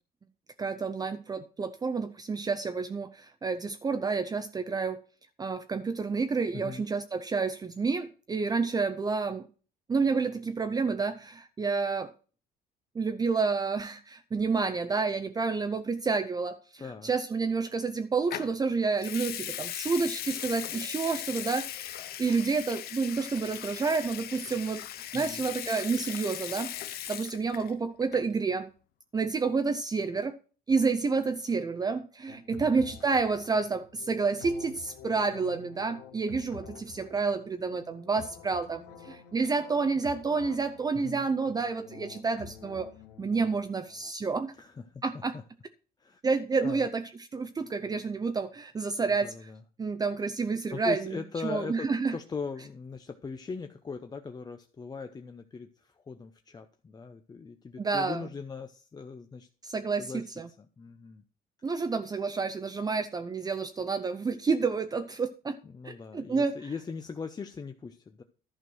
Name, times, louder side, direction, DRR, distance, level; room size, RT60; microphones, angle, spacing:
voice 1, 0.6-5.0 5.4-9.5 9.9-12.1 12.9-26.7 27.1-28.7 29.1-30.4 30.7-42.9 43.2-44.5 45.0-45.3 46.2-47.0 47.3-49.5 49.8-51.2 51.4-52.2 57.8-58.2 59.6-60.5 61.6-65.5 65.8-66.7, right 4 dB, 25° right, 8 dB, 0.6 m, -29 dB
voice 2, 6.5-6.8 16.8-17.1 25.1-25.4 32.5-32.7 40.9-41.3 44.6-45.0 45.3-45.4 46.0-46.2 46.6-46.9 49.2-49.6 50.7-59.5 60.0-60.3 60.6-61.2 65.6-68.2, left 5 dB, 25° left, 6 dB, 0.6 m, -40 dB
Water tap faucet / Sink (filling or washing) / Liquid, 18.3-18.5 19.0-27.7 28.0-28.4, left 11 dB, 65° left, 0.7 m, -38 dB
sound 1, 32.3-44.1, left 7 dB, 80° left, 1.6 m, -49 dB
11.0 x 4.6 x 6.2 m, 0.38 s
cardioid pair, 110°, 17 cm